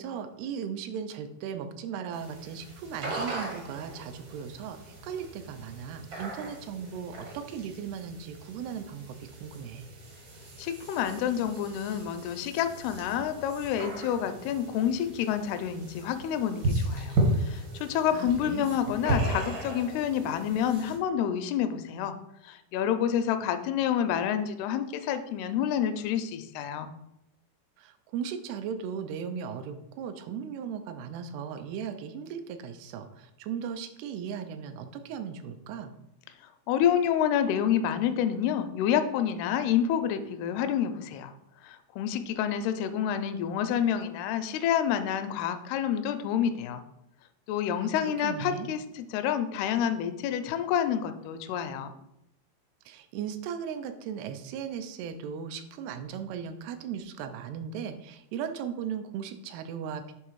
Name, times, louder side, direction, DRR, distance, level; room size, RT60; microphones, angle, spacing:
voice 1, 0.0-9.9 18.1-18.7 27.8-35.9 47.8-48.7 52.9-60.1, right 7 dB, 85° right, 8 dB, 2.6 m, -37 dB
sound 1, 2.1-21.0, right 1 dB, 65° right, 1.1 m, -35 dB
voice 2, 10.6-22.1 22.4-26.9 36.7-41.3 41.6-46.8 47.5-51.9, left 9 dB, 85° left, 9 dB, 2.5 m, -28 dB
7.4 x 3.6 x 4.6 m, 0.82 s
omnidirectional pair, 4.5 m